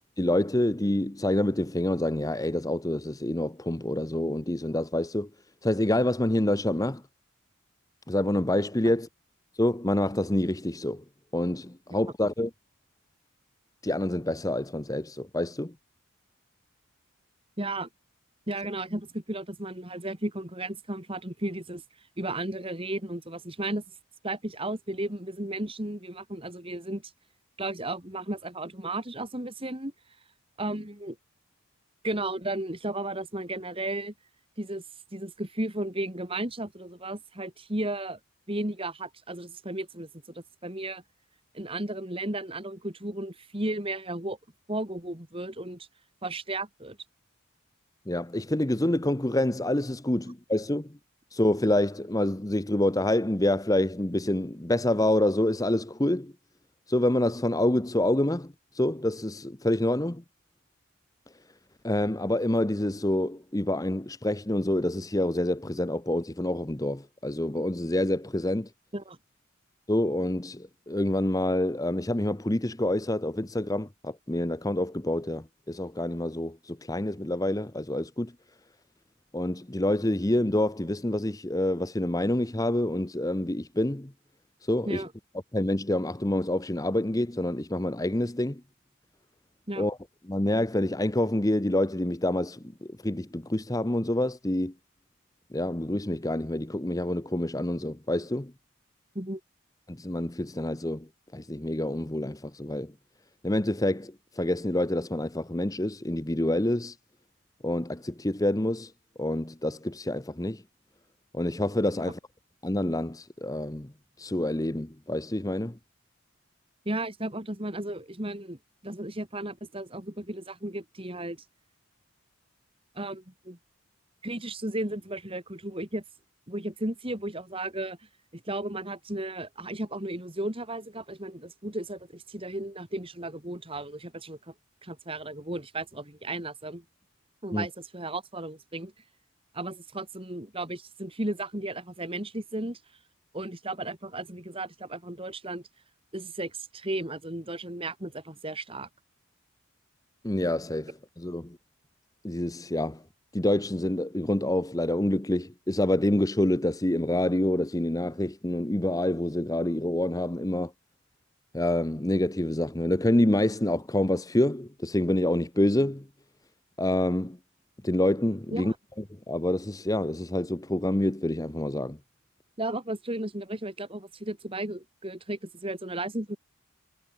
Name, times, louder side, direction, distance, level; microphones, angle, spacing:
voice 1, 0.2-5.3 5.6-7.0 8.1-9.1 9.6-11.0 11.3-12.5 13.8-15.7 48.1-50.9 51.3-56.3 56.9-60.2 61.8-68.7 69.9-78.3 79.3-84.1 84.7-85.0 85.5-88.6 89.8-90.0 90.3-92.6 93.0-94.7 95.5-98.5 99.9-101.1 101.3-102.9 103.4-107.0 107.6-108.9 109.2-110.6 111.3-112.2 112.6-113.9 114.2-115.8 137.5-137.7 150.2-151.6 152.2-153.0 153.3-160.7 161.5-166.0 166.8-167.4 167.8-168.7 169.3-172.0, left 1 dB, 15° left, 0.9 m, -27 dB
voice 2, 17.6-17.9 18.5-21.8 22.2-23.8 24.2-27.1 27.6-29.9 30.6-31.2 32.0-34.1 34.6-34.8 35.1-38.2 38.5-41.0 41.5-44.4 44.7-45.9 46.2-47.0 68.9-69.2 84.9-85.1 89.7-89.9 99.1-99.4 116.8-118.6 118.8-121.4 122.9-123.6 124.2-126.0 126.5-128.0 128.3-134.5 134.8-136.8 137.4-138.9 139.5-142.8 143.3-145.6 146.1-148.9 168.5-168.7 172.6-176.4, right 1 dB, 25° right, 3.2 m, -34 dB
head